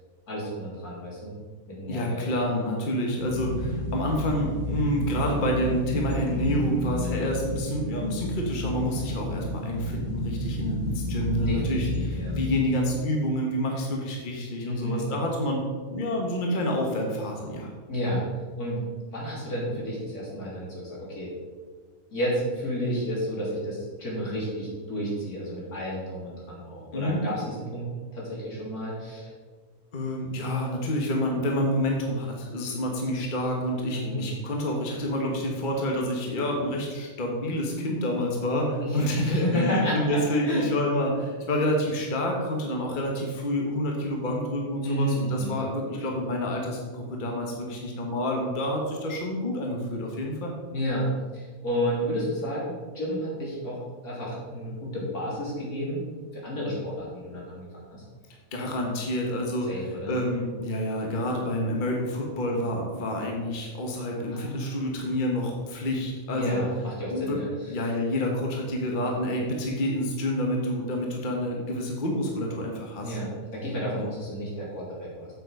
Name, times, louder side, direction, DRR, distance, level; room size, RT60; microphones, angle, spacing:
voice 1, 0.3-1.3 1.7-2.2 11.5-12.4 14.6-15.1 17.9-18.2 18.6-18.8 19.1-21.3 22.1-29.3 33.9-34.3 38.8-40.2 40.5-40.6 44.8-45.6 50.7-51.1 51.3-53.8 54.0-56.0 56.3-58.0 59.7-60.1 64.3-64.8 66.3-67.5 73.0-75.3, equal, 75° left, -6 dB, 3.7 m, -31 dB
voice 2, 1.9-15.6 15.9-17.7 26.9-27.2 29.9-50.5 58.5-66.6 67.1-67.4 67.7-73.2 74.0-74.1, left 1 dB, 35° left, 0 dB, 1.4 m, -28 dB
sound 1, 3.2-12.5, left 1 dB, 30° right, 1.7 m, -31 dB
7.9 x 7.6 x 5.3 m, 1.5 s
omnidirectional pair, 1.6 m